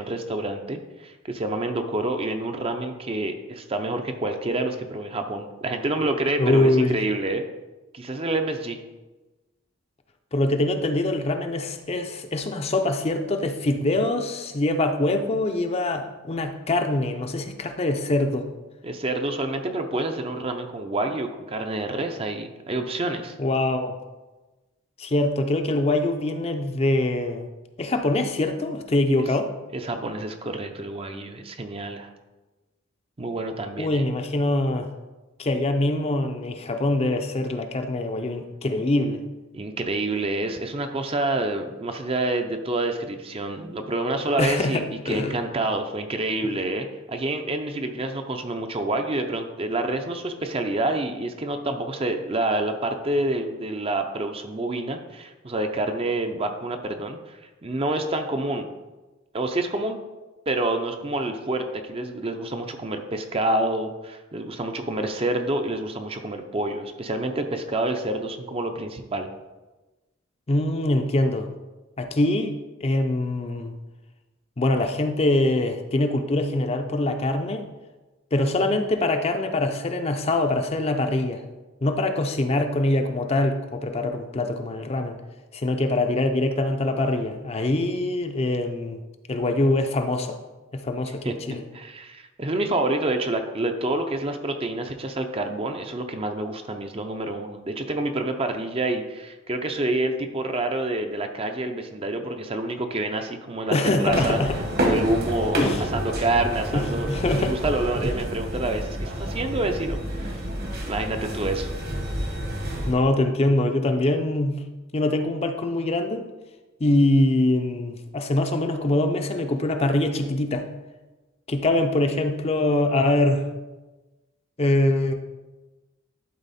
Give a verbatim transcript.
restaurante que se llama Mendokoro y vende un ramen que está mejor que cualquiera de los que probé en Japón. La gente no me lo cree, pero es Uy. increíble, ¿eh? Quizás el M S G. Por lo que tengo entendido, el ramen es, es, es una sopa, ¿cierto? De fideos, lleva huevo, lleva una carne, no sé si es carne de cerdo. Es cerdo usualmente, pero puedes hacer un ramen con wagyu o con carne de res, hay, hay opciones. Wow, cierto, creo que el wagyu viene de... Es japonés, ¿cierto? ¿Estoy Es, equivocado? es japonés, es correcto, el wagyu, es genial. Muy bueno también, Uy, me ¿eh? imagino que allá mismo en Japón debe ser la carne de wagyu increíble. Increíble, es, es una cosa más allá de, de toda descripción. Lo probé una sola vez y, y quedé encantado, fue increíble, ¿eh? Aquí en, en Filipinas no consume mucho wagyu, de pronto eh, la res no es su especialidad y, y es que no tampoco se, la, la parte de, de la producción bovina, o sea, de carne vacuna, perdón, no es tan común. O sí es común, pero no es como el fuerte. Aquí les, les gusta mucho comer pescado, les gusta mucho comer cerdo y les gusta mucho comer pollo. Especialmente el pescado y el cerdo son como lo principal. Mm, entiendo. Aquí, em, bueno, la gente tiene cultura general por la carne, pero solamente para carne para hacer en asado, para hacer en la parrilla. No para cocinar con ella como tal, como preparar un plato como en el ramen, sino que para tirar directamente a la parrilla. Ahí em, el guayú es famoso, es famoso aquí en Chile. Ese es mi favorito, de hecho, la- la- todo lo que es las proteínas hechas al carbón, eso es lo que más me gusta a mí, es lo número uno. De hecho, tengo mi propia parrilla y creo que soy el tipo raro de, de la calle, del vecindario, porque es el único que ven así como en la terraza, con el humo, asando carne, asando... Me gusta el olor, eh, me preguntan a veces, ¿qué estás haciendo, vecino? Imagínate tú eso. No, te entiendo. Yo también, yo no tengo un balcón muy grande y mm, hace más o menos como dos meses me compré una parrilla chiquitita que caben, por ejemplo, a ver, eh,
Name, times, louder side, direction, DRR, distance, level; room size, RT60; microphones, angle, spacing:
voice 1, 0.0-7.4 7.9-8.8 18.8-23.4 29.7-32.1 33.2-34.0 39.5-58.7 59.3-60.0 60.5-69.3 91.2-91.3 91.7-104.4 104.8-110.4 110.8-111.7, right 2 dB, 30° right, 6 dB, 0.6 m, -28 dB
voice 2, 6.4-7.0 10.3-18.5 23.4-24.0 25.0-27.5 27.8-29.5 33.8-34.9 35.4-39.2 44.4-45.4 70.5-71.5 72.0-72.6 72.8-73.7 74.6-77.7 78.3-81.4 81.8-85.1 85.5-89.0 89.3-90.4 90.7-91.6 103.7-104.6 105.5-105.8 106.7-107.6 112.9-114.5 114.9-116.3 116.8-120.7 121.5-123.5 124.6-125.1, left 2 dB, 30° left, 6 dB, 0.5 m, -23 dB
sound 1, 104.1-112.9, equal, 50° right, 1.4 m, -29 dB
11.5 x 4.0 x 4.2 m, 1.2 s
head